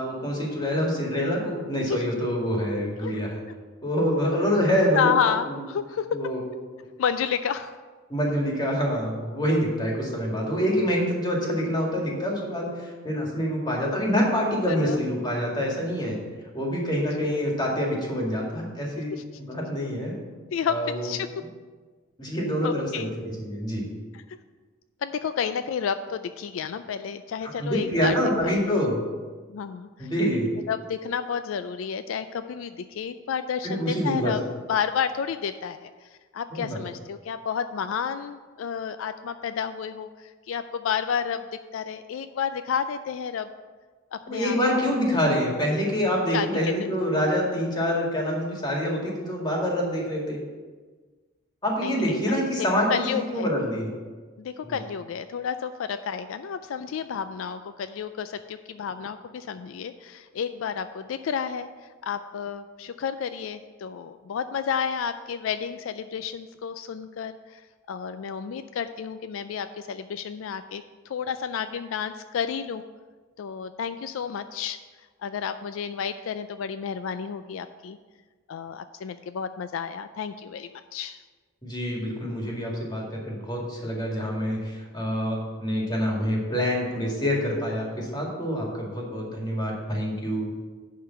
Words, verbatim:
कौन सी चुड़ैल और सिंड्रेला को नहीं सॉरी वो तो वो है गुड़िया है। वो मतलब है हाँ, वो हाँ। वो मंजुलिका। मंजुलिका हाँ, वही दिखता है कुछ समय बाद। वो एक ही महीने तक जो अच्छा दिखना होता है दिखता है, उसके बाद फिर असली रूप आ जाता है। अभी नर पार्टिकल में ज़रूर। असली रूप आ जाता है, ऐसा नहीं है। वो भी कहीं न कहीं तात्या बिच्छू बन जाता है, ऐसी बात नहीं है। या अ, बिच्छू। ये दोनों तरफ से ओके। होती है चीज़ें। जी। पर देखो कहीं न कहीं रब तो दिख ही गया ना पहले, चाहे हाँ, चलो दिख एक गया बार ना दिखा। तभी तो। हाँ, जी, रब दिखना बहुत ज़रूरी है, चाहे कभी भी दिखे, एक बार फिर दर्शन खुशी देता थी है बस। रब, बार-बार थोड़ी देता है। आप सही क्या बात है। समझते हो कि आप बहुत महान अ, आत्मा पैदा हुए हो कि आपको बार-बार रब दिखता रहे? एक बार दिखा देते हैं रब वो अपने एक आप बार को। क्यों दिखा रहे हैं? पहले के आप देखिए शादी के पहले दिन। जो राजा तीन चार क्या नाम है उनकी शादियाँ होती थी तो बार-बार रब देख रहे थे। आप ये नहीं, देखिए ना अब कि देखो समाज की चीज़ें कलयुग क्यों है। बदल रही है। देखो जी, कलयुग है, थोड़ा-सा फ़र्क आएगा ना, आप समझिए भावनाओं को, कलयुग और सतयुग की भावनाओं को भी समझिए। एक बार आपको दिख रहा है, आप अ, शुक्र करिए, तो बहुत मज़ा आया आपके वेडिंग सेलिब्रेशंस को सुनकर। और मैं उम्मीद करती हूँ कि मैं भी आपके सेलिब्रेशन में आके थोड़ा-सा नागिन डांस कर ही लूँ। तो थैंक यू सो मच। अगर आप मुझे इनवाइट करें तो बड़ी मेहरबानी होगी आपकी। अ, आपसे मिलके बहुत मज़ा आया। Thank you very much. जी, बिल्कुल मुझे भी आपसे बात कर कर बहुत अच्छा लगा जहाँ मैं अ, अपने क्या नाम है प्लान पूरे शेयर कर पाया आपके साथ, तो आपका बहुत-बहुत धन्यवाद। Thank you.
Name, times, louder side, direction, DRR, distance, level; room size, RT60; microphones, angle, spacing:
voice 1, 0.0-3.4 3.8-5.1 5.4-5.6 6.1-6.4 8.1-16.2 16.5-20.2 20.7-21.1 22.2-23.8 27.4-29.0 30.0-30.5 33.6-34.3 36.5-36.8 44.3-50.4 51.6-53.9 54.6-54.8 81.6-90.5, equal, 20° left, -2 dB, 2.1 m, -26 dB
voice 2, 5.0-6.2 7.0-7.8 14.8-15.0 19.1-19.2 20.5-21.3 22.6-23.1 24.1-24.4 25.0-28.1 29.5-30.1 30.7-34.4 34.7-41.5 41.7-43.5 44.1-44.8 46.3-46.5 46.8-46.9 51.8-52.2 52.9-53.5 54.4-72.8 73.4-74.8 75.2-78.0 78.5-81.2, left 7 dB, 75° left, 10 dB, 0.3 m, -31 dB
11.0 x 3.8 x 6.9 m, 1.4 s
head